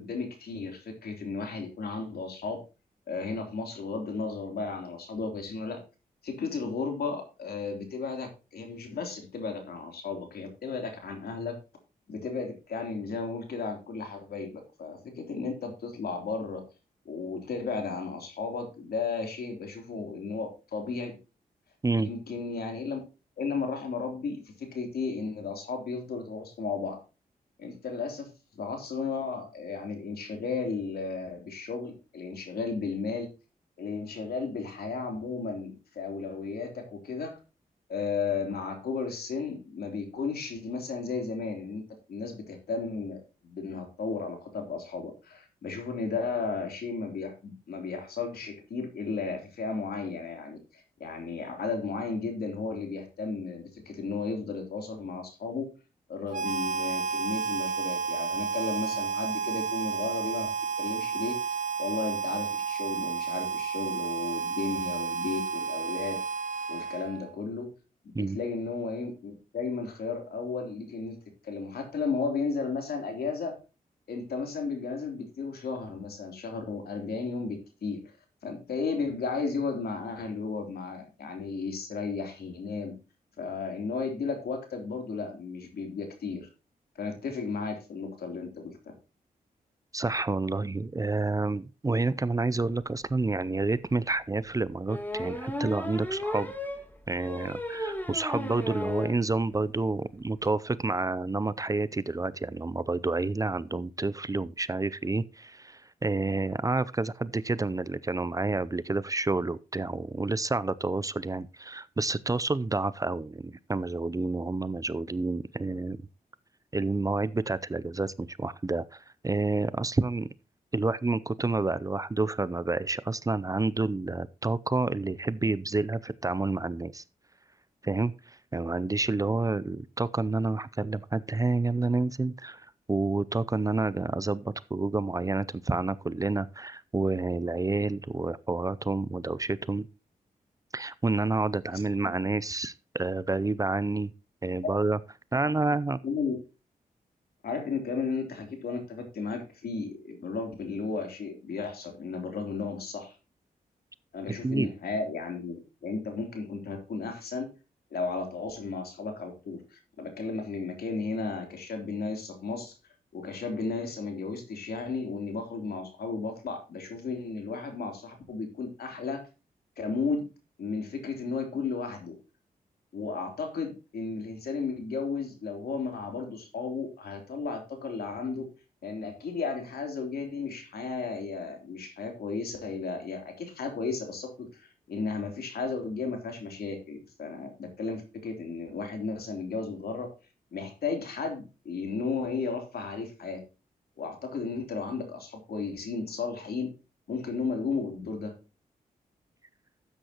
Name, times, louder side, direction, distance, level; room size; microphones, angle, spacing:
voice 1, 0.0-2.6 3.1-5.8 6.2-11.6 12.1-16.6 17.0-21.1 22.0-23.0 23.4-27.0 27.6-33.3 33.8-37.4 37.9-41.8 42.1-55.7 56.1-60.5 60.8-66.2 66.7-67.7 68.3-71.2 71.4-73.5 74.1-78.0 78.4-82.9 83.4-86.5 86.9-88.9 141.7-141.8 146.0-146.3 147.4-153.2 154.1-157.5 157.9-162.7 163.1-169.2 169.8-170.3 170.6-172.2 172.9-178.5 178.8-190.1 190.5-193.4 194.0-196.7 197.1-198.3, left 4 dB, 85° left, 3.3 m, -34 dB
Harmonica, 56.3-67.3, right 5 dB, 55° right, 0.9 m, -31 dB
voice 2, 89.9-96.5 97.1-116.0 116.7-120.3 120.7-127.0 127.8-139.9 140.7-144.1 144.4-145.0 145.3-146.0 154.4-154.7, right 3 dB, 20° right, 0.5 m, -29 dB
sound 1, 93.1-93.2 93.6-93.7 94.9-99.2 99.6-99.7 99.9-100.0 100.2-100.5, left 1 dB, 10° left, 2.0 m, -35 dB
12.5 x 9.0 x 2.9 m
cardioid pair, 80°, 16 cm